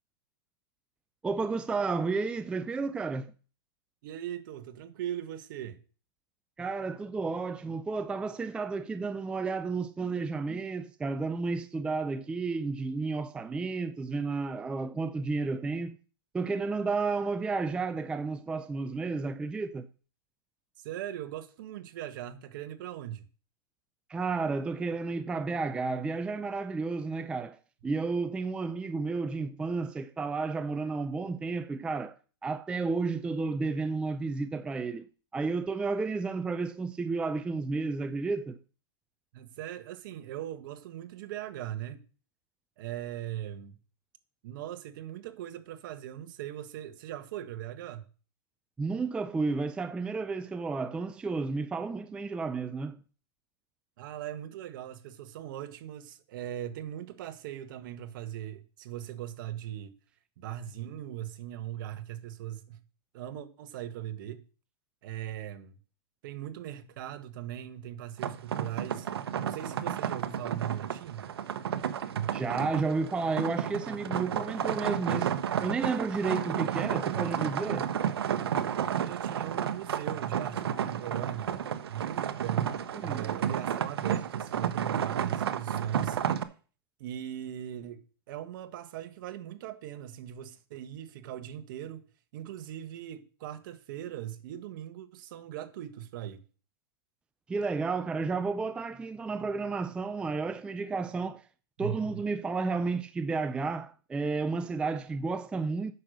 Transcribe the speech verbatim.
Opa, Gustavo, e aí, tranquilo, cara? E aí, Heitor, tô tranquilo, e você? Cara, tudo ótimo. Pô, eu tava sentado aqui dando uma olhada nos planejamentos, cara, dando uma estudada aqui em, di- em orçamentos, vendo a, a- quanto dinheiro eu tenho. Tô querendo dar uma viajada, cara, nos próximos meses, acredita? Sério, eu gosto muito de viajar. Tá querendo ir pra onde? Cara, eu tô querendo ir para B H. Viajar é maravilhoso, né, cara? E eu tenho um amigo meu de infância que tá lá já morando há um bom tempo e, cara, até hoje tô devendo uma visita para ele. Aí eu tô me organizando para ver se consigo ir lá daqui uns meses, acredita? É sério, assim, eu gosto muito de B H, né? É... Nossa, e tem muita coisa pra fazer. Eu não sei, você, você já foi pra B H? Nunca fui, vai ser a primeira vez que eu vou lá. Tô ansioso. Me falam muito bem de lá mesmo, né? Ah, lá é muito legal, as pessoas são ótimas. É, tem muito passeio também pra fazer. Se você gostar de barzinho, assim, é um lugar que as pessoas amam sair pra beber. É, Tem muito mercado também, tem passeios culturais. Não sei se você já ouviu falar no Baratinho. Já, já ouvi falar. Eu acho que esse amigo meu comentou mesmo, mas eu nem lembro direito o que que era. Você pode me dizer? Baratinho é um museu de arte contemporânea, muito bom. É, ele é a céu aberto, assim, ele tem várias exposições. E é uma passagem que vale muito a pena, assim, de você ir, ficar o dia inteiro. Inclusive, quarta-feiras e domingos são gratuitos para ir. Que legal, cara. Eu já vou botar aqui então na programação, uma ótima indicação. Todo mundo me fala realmente que B H é uma cidade que gosta muito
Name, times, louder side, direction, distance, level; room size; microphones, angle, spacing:
voice 1, 1.2-3.3 6.6-16.0 16.3-19.9 24.1-32.2 32.4-38.6 48.8-53.0 72.3-75.3 75.6-77.9 82.9-83.3 97.5-101.5 101.8-105.9, right 4 dB, 10° right, 0.4 m, -32 dB
voice 2, 4.0-5.8 20.8-23.2 39.3-42.0 42.8-43.7 44.4-48.0 54.0-59.9 60.4-62.8 63.1-64.4 65.0-65.8 66.2-69.1 69.4-71.2 79.0-81.6 81.9-86.2 87.0-92.0 92.3-96.4 101.8-101.9, right 11 dB, 55° right, 1.5 m, -39 dB
sound 1, 68.2-86.4, right 9 dB, 80° right, 1.0 m, -32 dB
9.4 x 6.5 x 6.5 m
hypercardioid pair, 140°, 13 cm